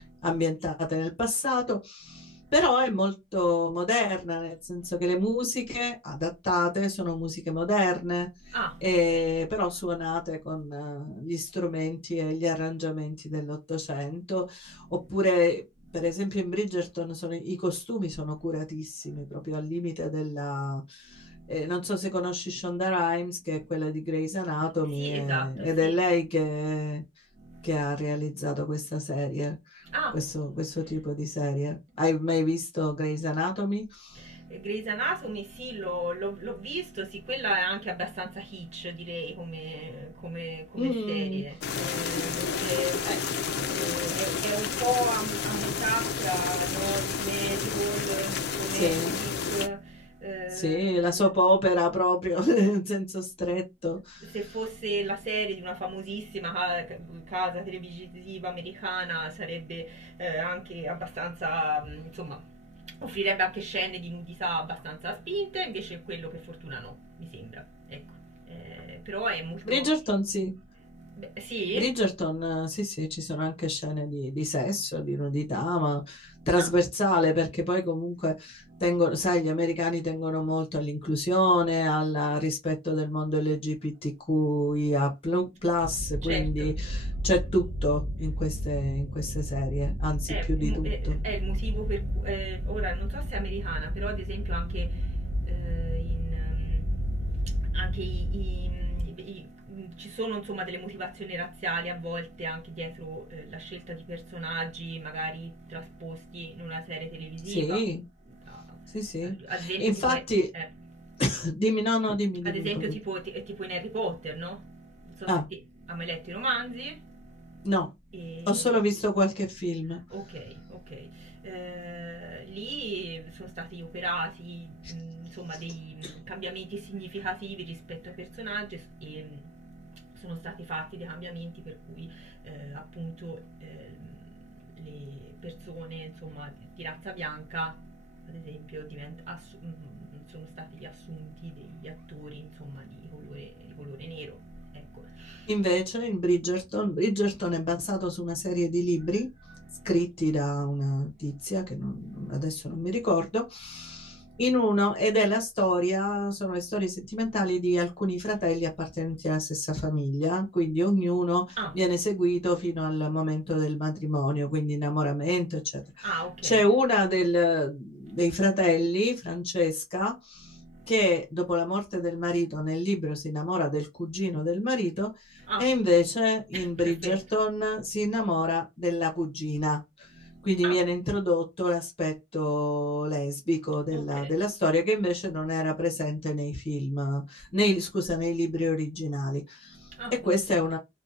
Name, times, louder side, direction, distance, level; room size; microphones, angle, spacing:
voice 1, 0.0-8.6 8.8-15.6 15.9-27.0 27.6-29.8 30.1-34.3 40.8-41.4 43.0-43.2 48.7-49.2 50.5-54.4 69.7-70.5 71.7-91.2 107.5-108.0 108.9-110.5 111.2-112.9 115.3-115.5 117.6-117.9 118.5-120.0 124.8-124.9 125.5-125.6 126.0-126.1 145.5-149.3 149.8-166.1 166.4-170.6 170.9-180.1 180.4-189.9 190.2-190.8, left 1 dB, 30° left, 0.7 m, -27 dB
voice 2, 8.5-9.2 19.1-19.2 21.1-21.6 25.0-25.9 27.4-27.8 29.9-30.2 34.1-51.3 54.2-69.9 70.9-71.9 76.6-76.7 78.7-78.8 86.2-86.7 87.0-87.1 90.3-107.8 108.3-110.2 110.5-111.2 112.4-115.3 115.9-117.7 118.1-118.8 119.9-145.5 149.6-149.9 152.2-152.4 153.9-154.4 161.6-161.7 166.0-166.6 168.1-168.2 170.6-170.9 175.5-175.6 176.5-177.2 180.2-180.8 183.9-184.3 189.7-190.3, right 1 dB, 40° right, 0.7 m, -35 dB
sound 1, 41.6-49.7, left 6 dB, 60° left, 0.4 m, -30 dB
sound 2, 85.8-99.0, equal, 80° right, 0.6 m, -31 dB
2.7 x 2.1 x 2.4 m
head